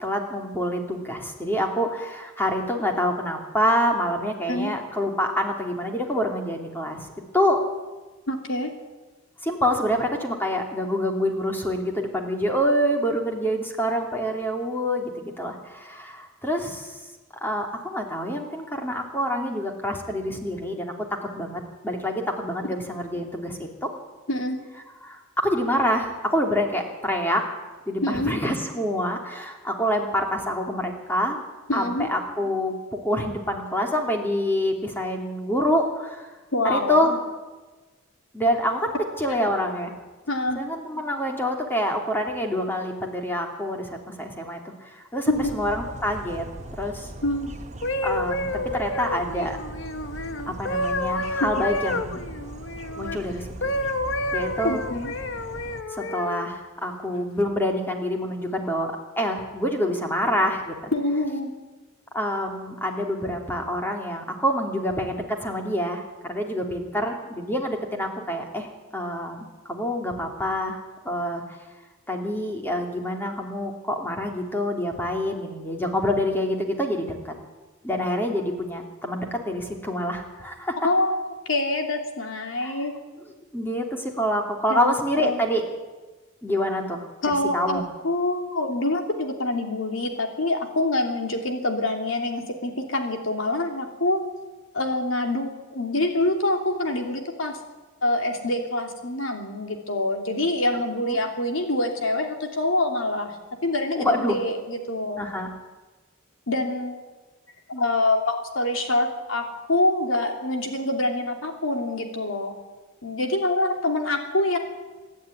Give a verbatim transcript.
telat ngumpulin tugas. Jadi aku hari itu nggak tahu kenapa malamnya kayaknya hmm. kelupaan atau gimana, jadi aku baru ngerjain di kelas. Itu oke. Okay. Simple sebenarnya, mereka cuma kayak ganggu-gangguin, ngerusuin gitu depan meja. Oi, baru ngerjain sekarang P R-nya, wuh, gitu-gitu lah. Terus uh, aku nggak tahu ya, mungkin karena aku orangnya juga keras ke diri sendiri dan aku takut banget, balik lagi takut banget gak bisa ngerjain tugas itu. Mm-hmm. Aku jadi marah, aku bener-bener kayak teriak di depan mm-hmm. mereka semua. Aku lempar tas aku ke mereka, mm-hmm. sampai aku pukulin depan kelas, sampai dipisahin guru. Wow. Hari itu. Dan aku kan kecil ya orangnya. Hmm. Sedangkan temen aku yang cowok tuh kayak ukurannya kayak dua kali lipat dari aku di saat masa S M A itu. Terus sampai semua orang kaget. Terus um, tapi ternyata ada apa namanya hal baik yang muncul dari situ. Yaitu setelah aku belum beranikan diri menunjukkan bahwa eh gue juga bisa marah gitu. Um, ada beberapa orang yang aku emang juga pengen deket sama dia karena dia juga pinter, jadi dia ngedeketin aku kayak eh um, kamu nggak apa-apa, uh, tadi uh, gimana kamu kok marah gitu, diapain gini, diajak ngobrol dari kayak gitu-gitu jadi deket, dan akhirnya jadi punya teman dekat dari situ malah. Oh, oke, okay, that's nice. Gitu sih kalau aku. Kalau kamu sendiri tadi gimana tuh versi kamu? Aku dulu aku juga pernah dibully, tapi aku nggak nunjukin keberanian yang signifikan gitu, malah aku uh, ngadu. Jadi dulu tuh aku pernah dibully tuh pas uh, S D kelas enam gitu. Jadi yang ngebully aku ini dua cewek satu cowok malah, tapi badannya gede gitu. Aha. Dan uh, long story short, aku nggak nunjukin keberanian apapun gitu loh. Jadi malah temen aku yang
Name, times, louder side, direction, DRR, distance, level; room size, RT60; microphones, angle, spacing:
voice 1, 0.0-7.1 7.3-7.6 9.4-17.0 17.4-20.9 21.4-23.9 25.0-27.4 27.9-31.4 31.7-36.3 36.6-37.1 38.3-39.9 40.5-46.4 46.8-47.1 48.0-49.6 50.5-52.2 53.0-53.5 54.3-54.8 55.9-60.7 62.1-71.4 72.1-77.3 77.8-80.7 82.6-82.8 83.2-85.6 86.4-87.0 87.5-87.8 101.0-101.2 104.0-104.4 105.2-105.5, equal, 10° left, 2 dB, 3.0 m, -26 dB
voice 2, 8.3-8.7 24.3-24.6 28.0-28.3 31.7-32.1 36.5-37.2 40.3-40.6 45.3-45.5 47.2-47.5 54.6-55.1 60.9-61.5 80.8-83.0 84.7-85.4 87.2-94.2 94.7-97.6 98.0-103.3 103.6-105.2 106.5-107.0 107.7-112.5 113.0-114.6, left 2 dB, 90° left, 4 dB, 3.0 m, -25 dB
sound 1, 45.3-55.8, right 1 dB, 35° right, 1.1 m, -40 dB
sound 2, 47.6-53.2 53.6-56.5 57.1-57.4, left 1 dB, 70° left, 1.4 m, -29 dB
25.0 x 11.0 x 9.8 m, 1.2 s
head